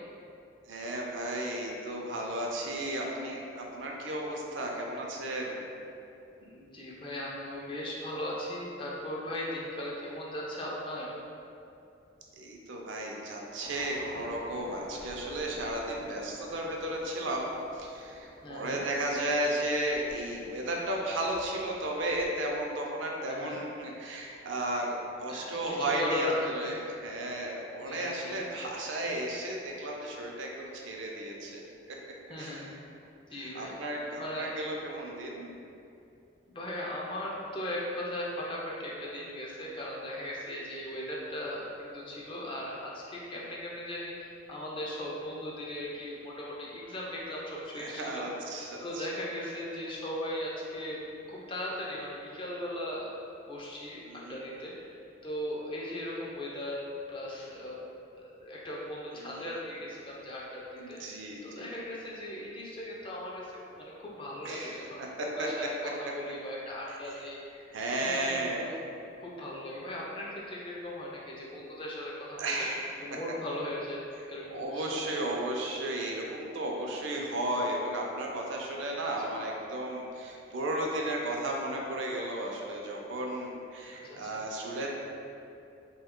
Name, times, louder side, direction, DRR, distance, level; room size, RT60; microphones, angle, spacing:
voice 1, 0.6-5.6 12.4-31.6 32.4-32.6 33.3-35.5 47.8-49.3 54.0-54.4 59.2-59.4 60.8-61.7 64.4-65.5 67.7-68.6 72.4-72.9 74.5-84.9, right 1 dB, 80° right, -1 dB, 0.5 m, -34 dB
voice 2, 6.4-11.1 18.4-18.8 23.3-23.6 25.3-26.8 27.8-28.4 32.3-32.7 33.3-33.8 34.2-34.5 36.5-48.2 48.8-53.1 53.5-54.7 55.2-57.8 58.1-67.7 68.0-68.8 69.2-72.7 73.0-74.0 74.3-74.8 79.0-79.1 84.0-84.4, left 1 dB, 25° left, -4 dB, 0.4 m, -38 dB
sound 1, 13.6-22.3, left 1 dB, 75° left, 0.8 m, -51 dB
2.8 x 2.2 x 3.6 m, 2.7 s
head